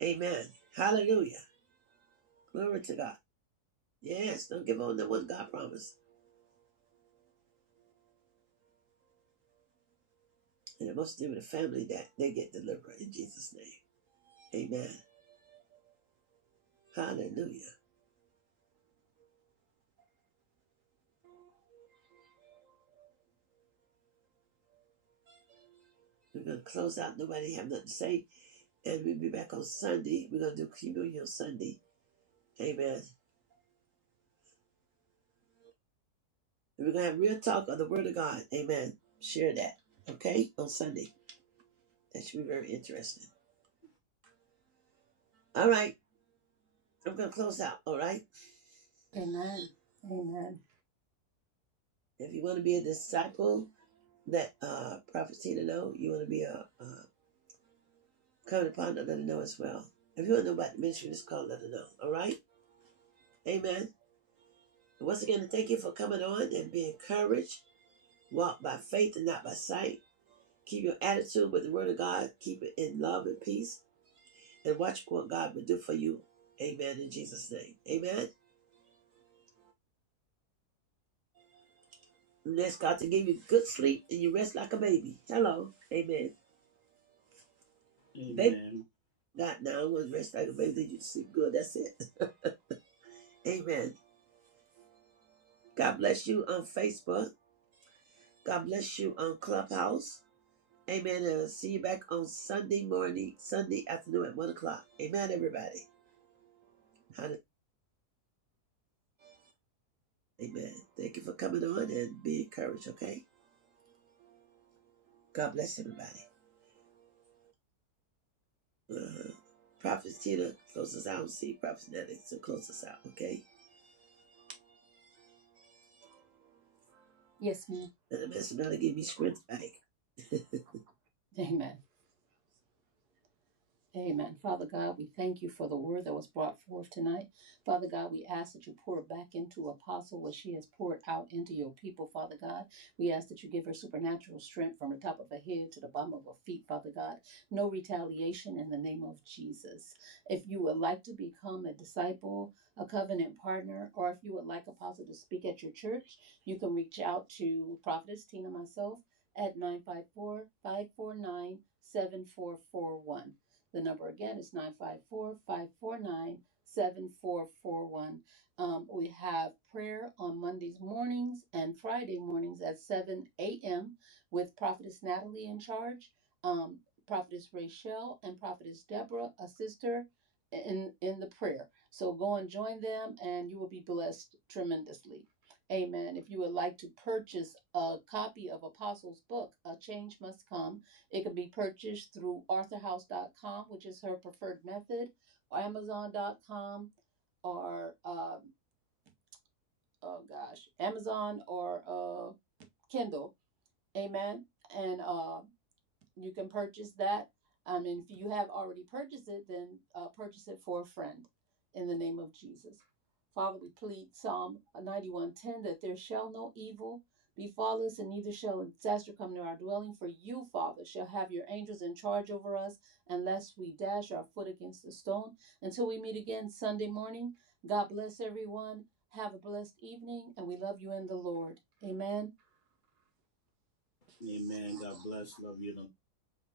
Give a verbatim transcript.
Amen. Hallelujah. Glory to God. Yes, don't give on the one God promised. And it must do with the family that they get delivered in Jesus' name. Amen. Hallelujah. We're going to close out. Nobody have nothing to say. And we'll be back on Sunday. We're going to do communion on Sunday. Amen. And we're going to have real talk of the Word of God. Amen. Share that. Okay? On Sunday. That should be very interesting. All right. I'm going to close out. All right? Amen. Amen. If you want to be a disciple, let uh, Prophet Tina know. You want to be a uh, covenant partner, let her know as well. If you want to know about the ministry, just call, let her know. All right? Amen. And once again, thank you for coming on and be encouraged. Walk by faith and not by sight. Keep your attitude with the Word of God. Keep it in love and peace. And watch what God will do for you. Amen. In Jesus' name. Amen. And ask God to give you good sleep and you rest like a baby. Hello. Amen. Amen. Baby, God, now I want to rest like a baby. You sleep good. That's it. Amen. God bless you on Facebook. God bless you on Clubhouse. Amen. And I'll see you back on Sunday morning, Sunday afternoon at one o'clock. Amen, everybody. Hallelujah. Amen. Thank you for coming on and be encouraged, okay? God bless everybody. Uh, Prophet Tina, close us out. See Prophet Nelly, so close us out, okay? Yes, ma'am. And the Master God give me strength back. Amen. Amen. Father God, we thank you for the word that was brought forth tonight. Father God, we ask that you pour back into Apostle what she has poured out into your people, Father God. We ask that you give her supernatural strength from the top of her head to the bottom of her feet, Father God. No retaliation in the name of Jesus. If you would like to become a disciple, a covenant partner, or if you would like Apostle to speak at your church, you can reach out to Prophetess Tina, myself, at nine five four, five four nine, seven four four one. The number again is nine five four, five four nine, seven four four one. Um, we have prayer on Mondays mornings and Friday mornings at seven a.m. with Prophetess Natalie in charge, um, Prophetess Rachel, and Prophetess Deborah, a sister, in, in the prayer. So go and join them and you will be blessed tremendously. Amen. If you would like to purchase a copy of Apostle's book, A Change Must Come, it can be purchased through arthur house dot com, which is her preferred method, or amazon dot com, or, um, oh gosh, Amazon or uh, Kindle. Amen. And uh, you can purchase that. I mean, if you have already purchased it, then uh, purchase it for a friend in the name of Jesus. Father, we plead Psalm ninety-one ten that there shall no evil befall us, and neither shall disaster come near our dwelling. For you, Father, shall have your angels in charge over us, unless we dash our foot against the stone. Until we meet again Sunday morning, God bless everyone. Have a blessed evening, and we love you in the Lord. Amen. Amen. God bless. Love you.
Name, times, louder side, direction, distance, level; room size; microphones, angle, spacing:
voice 1, 0.0-1.4 2.5-3.1 4.0-5.9 10.8-13.8 14.4-15.0 15.5-15.6 16.9-17.7 21.2-21.5 22.4-22.6 23.0-23.1 25.3-25.4 26.3-31.7 32.6-33.1 36.8-38.9 39.2-39.7 40.1-41.1 42.1-43.1 45.5-45.9 47.0-48.5 52.2-53.7 54.3-57.1 58.5-59.9 60.2-62.4 63.5-63.9 65.0-67.6 68.3-70.0 70.7-73.8 74.3-76.2 76.6-78.3 81.5-81.6 82.4-86.3 88.3-88.5 89.3-91.9 92.2-92.8 93.0-93.9 95.8-97.3 98.5-100.2 100.9-105.8 107.1-107.4 109.2-109.4 110.4-113.2 115.3-116.3 118.9-119.4 119.8-123.9 124.5-124.6 126.0-126.2 128.1-129.7 130.2-130.6, right 8 dB, 65° right, 0.9 m, -34 dB
voice 2, 49.1-49.7 50.0-50.6 127.4-127.9 131.3-131.8 133.9-152.5 152.8-159.0 159.3-161.6 161.9-163.3 163.7-166.4 166.7-176.0 176.4-176.8 177.1-180.0 180.5-181.6 181.9-184.2 184.5-185.2 185.7-195.1 195.5-196.9 197.4-198.5 200.0-202.3 202.9-203.3 203.9-204.4 204.7-205.5 206.2-207.2 207.7-211.2 211.7-212.7 213.4-217.0 217.4-227.3 227.6-228.8 229.1-231.5 231.8-232.3 234.1-234.2 234.7-234.8, right 3 dB, 80° right, 1.4 m, -38 dB
voice 3, 88.1-88.8 234.2-235.9, right 1 dB, 35° left, 1.1 m, -40 dB
4.3 x 3.4 x 2.7 m
omnidirectional pair, 1.7 m